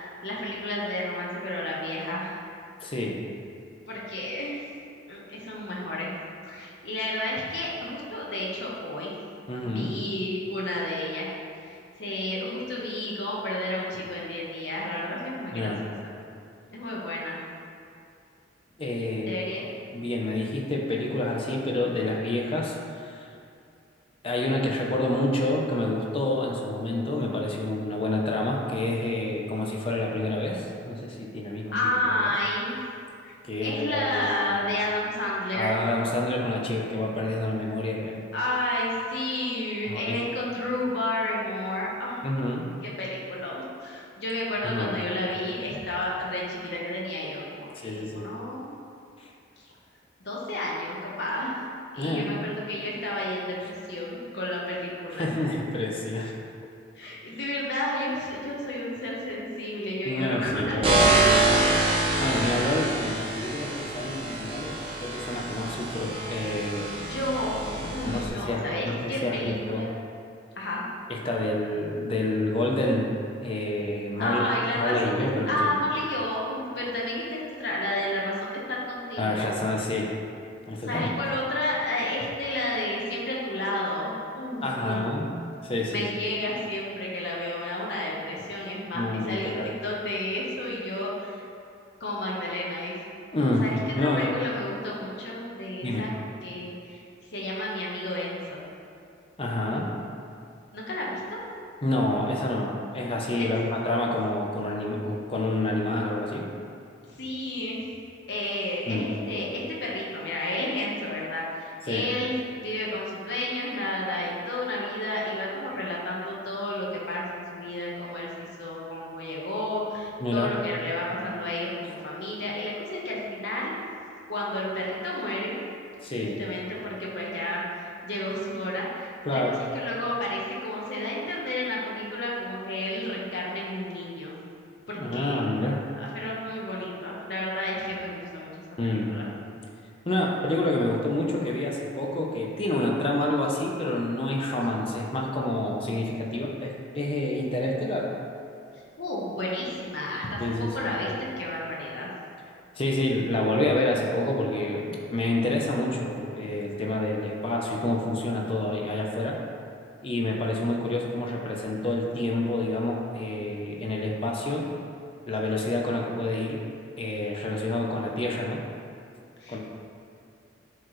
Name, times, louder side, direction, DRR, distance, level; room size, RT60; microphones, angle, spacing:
voice 1, 0.2-2.4 3.8-4.6 5.1-6.1 6.4-9.2 9.6-11.3 11.6-16.1 16.7-17.4 19.3-19.6 31.7-32.8 33.2-35.8 38.3-42.2 42.8-48.7 49.6-49.7 50.2-51.6 51.9-55.3 56.9-61.5 67.1-67.6 67.9-69.9 70.6-70.8 74.2-79.5 80.8-85.1 85.9-91.4 92.0-93.0 93.4-96.1 96.4-97.0 97.3-98.6 100.7-101.4 103.4-103.6 107.1-107.8 108.3-123.7 124.3-125.6 126.2-129.4 129.7-134.3 134.9-135.4 135.9-138.5 138.8-139.3 149.0-152.1 160.7-160.8 169.4-169.6, left 1 dB, 65° left, -4 dB, 1.2 m, -31 dB
voice 2, 2.8-3.2 9.5-9.9 15.5-15.8 18.8-19.4 19.9-23.3 24.2-31.8 32.2-32.3 33.4-34.5 35.5-38.2 39.9-40.2 42.2-42.7 44.6-45.1 47.8-48.3 49.2-49.3 52.0-52.4 55.2-56.3 60.0-61.5 62.2-66.9 68.0-69.8 71.1-73.1 73.4-74.5 74.8-75.7 79.2-80.1 80.7-81.1 84.6-85.3 85.6-86.1 88.9-89.7 93.3-93.7 93.9-94.3 95.8-96.1 99.4-99.9 101.8-106.5 108.9-109.1 111.9-112.1 120.2-120.5 126.0-126.4 129.2-129.6 135.0-135.8 138.8-139.1 140.1-148.2 150.4-150.9 152.8-159.4 160.0-164.6 165.3-166.6 167.0-168.6 169.5-169.6, left 1 dB, 30° left, 0 dB, 0.8 m, -28 dB
sound 1, 60.8-68.3, right 2 dB, 30° right, 0.9 m, -26 dB
9.8 x 4.7 x 3.2 m, 2.4 s
head